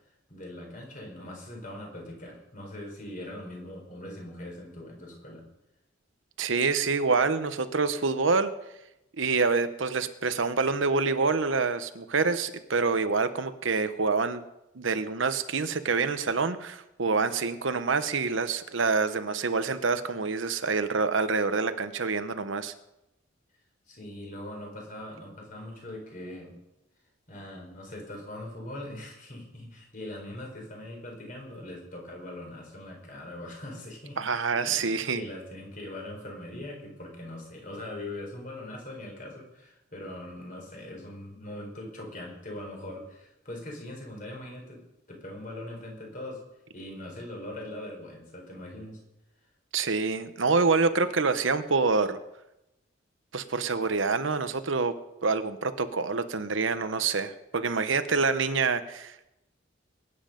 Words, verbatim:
de la cancha y nomás se sentaban a platicar. No sé si eran lo mismo hombres y mujeres en tu, en tu escuela. Sí, sí, igual, nosotros fútbol y a veces pues les prestaba un balón de voleibol a las mujeres, y- pero igual como que jugaban de unas quince que había en el salón, jugaban cinco nomás y las, las demás igual sentadas como dices ahí alre- alrededor de la cancha viendo nomás. Sí, luego no pasaba, no pasaba mucho de que, ah, no sé, estás jugando fútbol y las mismas que están ahí platicando les toca el balonazo en la cara o algo así Ah, y sí. las tienen que llevar a enfermería que porque no sé, o sea, digo, es un balonazo ni al caso, pero no sé, es un momento choqueante o a lo mejor, pues que sí, en secundaria imagínate, te pega un balón enfrente de todos y no es el dolor, es la vergüenza, ¿te imaginas? Sí, no, igual yo creo que lo hacían por, pues por seguridad, ¿no? Nosotros algún protocolo tendrían o no sé, porque imagínate la niña.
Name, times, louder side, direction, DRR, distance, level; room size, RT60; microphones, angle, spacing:
voice 1, 0.3-5.4 23.9-26.6 27.3-44.8 45.1-46.4 46.7-49.0, left 1 dB, 45° left, 1 dB, 4.5 m, -41 dB
voice 2, 6.4-8.5 9.2-14.4 14.7-22.7 34.2-35.2 49.7-52.2 53.3-55.0 55.2-59.3, right 4 dB, 80° right, 10 dB, 1.0 m, -26 dB
22.0 x 9.8 x 5.2 m, 0.91 s
head